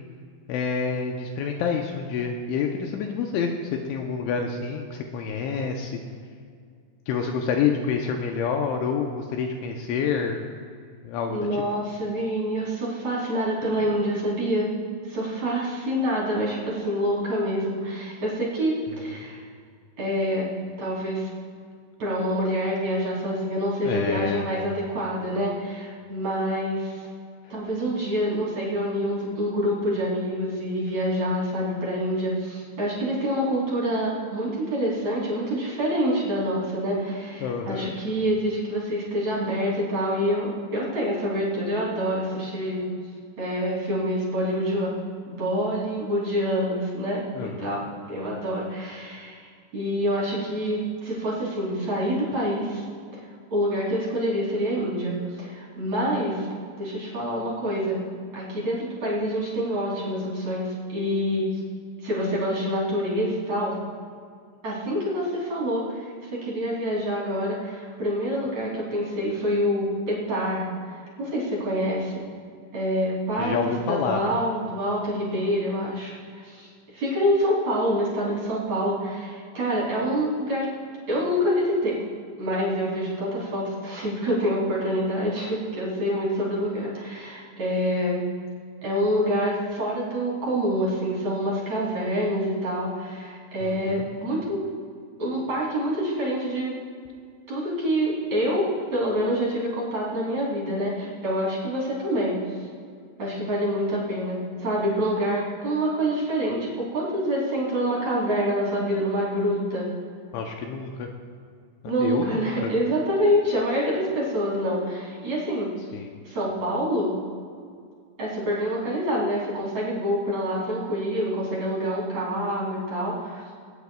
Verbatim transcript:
é, de experimentar isso um dia. E aí eu queria saber de você. Você tem algum lugar assim que você conhece, que você gostaria de conhecer melhor ou gostaria de conhecer, algo do tipo? Nossa, Vini, eu sou fascinada pela Índia, sabia? Sou fascinada, mas tipo assim, louca mesmo. Eu sei que Uhum. é, talvez para uma mulher viajar sozinha não seja a viagem É, mais adequada, né? Mas talvez um dia, não sei, reunir um, um grupo de amigos e viajar, sabe, para a Índia. Eu acho que eles têm uma cultura muito interessante, muito diferente da nossa, né? Acho aham. que exige que você esteja aberto e tal, e eu, eu tenho essa virtude, eu adoro assistir é, filmes bollywoodianos, bollywoodianos, né? E Aham. tal, eu adoro. E eu acho que se fosse assim, sair do país, o lugar que eu escolheria seria a Índia. Mas, deixa eu te falar uma coisa. Aqui dentro do país a gente tem ótimas opções. E se você gosta de natureza e tal, assim que você falou que você queria viajar agora, o primeiro lugar que eu pensei foi o Petar. Não sei se você conhece. É Já Parque ouvi falar. Estadual do Alto Ribeiro, eu acho. Fica em São Paulo, no estado de São Paulo. Cara, é um lugar que eu nunca visitei, mas eu vejo tanta foto sempre que eu tenho oportunidade que eu sei muito sobre o lugar. É, é um lugar fora do comum, assim, são umas cavernas e tal. É Uhum. muito um parque muito diferente de tudo que eu, pelo menos, já tive contato na minha vida, né? Eu acho que você também. Acho que vale muito a pena, sabe? Ir pra um lugar com uma coisa diferente. Ou quantas vezes você entrou numa caverna na sua vida, numa gruta? Acho que nunca. Eu Nunca, né? nunca. Exatamente. A maioria das pessoas não. E assim, Sim. São Paulo é super bem localizado, né? Você consegue voo pra lá tranquilo, consegue alugar um carro e tal.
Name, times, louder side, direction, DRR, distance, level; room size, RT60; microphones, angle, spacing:
voice 1, 0.5-6.0 7.1-10.4 11.0-11.6 23.8-24.5 37.4-37.9 47.3-47.7 73.4-74.2 93.6-94.0 110.3-111.1 111.8-112.7 115.9-116.1, left 6 dB, 80° left, 3 dB, 2.9 m, -28 dB
voice 2, 11.3-14.7 15.1-19.4 20.0-20.5 20.8-21.3 22.0-27.0 27.5-42.9 43.4-44.9 45.3-47.8 48.1-49.4 49.7-52.9 53.5-56.5 56.8-58.0 58.3-61.5 62.0-63.8 64.6-70.6 70.9-72.2 72.7-80.7 81.1-82.0 82.4-88.2 88.8-94.6 95.2-96.7 97.5-98.6 98.9-102.4 103.2-109.9 111.9-115.7 116.3-117.1 118.2-123.4, equal, 40° right, -6 dB, 3.7 m, -26 dB
18.0 x 17.5 x 2.3 m, 2.1 s
omnidirectional pair, 5.8 m